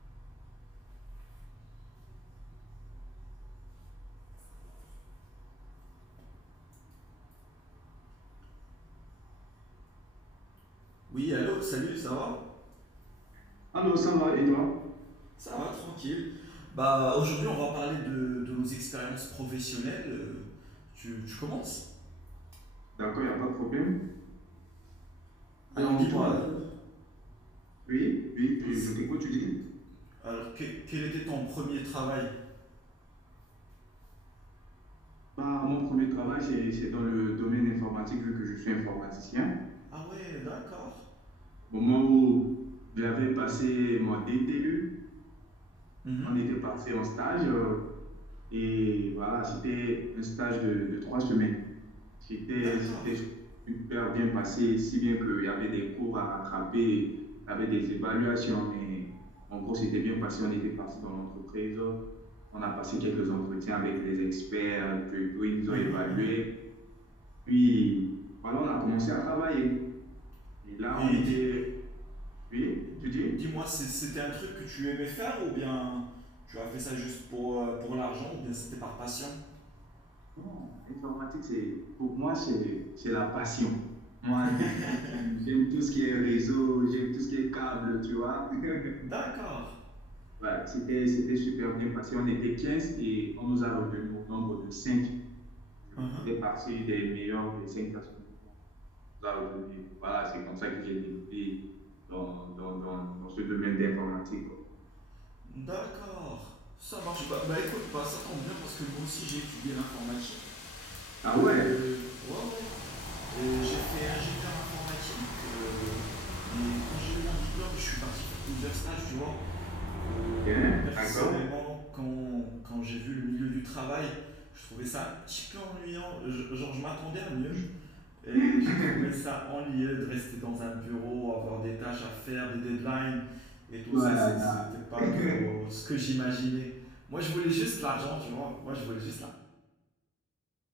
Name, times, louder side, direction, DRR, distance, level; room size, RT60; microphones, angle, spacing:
voice 1, 11.1-12.3 15.5-20.4 21.0-21.8 25.8-26.5 28.7-28.9 30.2-32.3 39.9-40.9 46.0-46.4 52.5-53.1 65.7-66.3 70.9-71.4 72.9-76.0 76.5-79.4 84.4-85.2 89.0-89.7 96.0-96.3 105.5-106.5 106.8-110.4 111.3-112.7 113.3-116.0 116.5-119.4 120.0-124.1 124.7-127.6 128.2-133.2 133.7-134.6 134.9-136.7 137.1-139.3, right 1 dB, 15° right, -4 dB, 0.3 m, -35 dB
voice 2, 13.7-14.8 23.0-24.0 25.7-26.6 27.9-29.6 35.4-39.5 41.7-42.5 42.9-44.9 46.2-47.8 48.5-51.6 52.2-53.2 53.7-57.1 57.5-59.1 59.5-62.0 62.5-66.4 67.5-68.1 68.4-69.9 70.6-71.6 72.5-73.4 80.4-81.8 82.1-83.7 84.2-88.9 90.4-95.1 96.1-97.9 99.2-101.5 102.1-104.5 111.2-111.7 120.2-121.4 127.5-127.6 128.3-129.1 133.9-134.6 135.0-135.5, right 1 dB, 70° right, -1 dB, 0.7 m, -30 dB
sound 1, 107.0-118.8, left 4 dB, 80° left, 0.5 m, -46 dB
sound 2, 112.6-120.8, equal, 40° right, 1.1 m, -37 dB
3.8 x 2.3 x 2.5 m, 1.0 s
head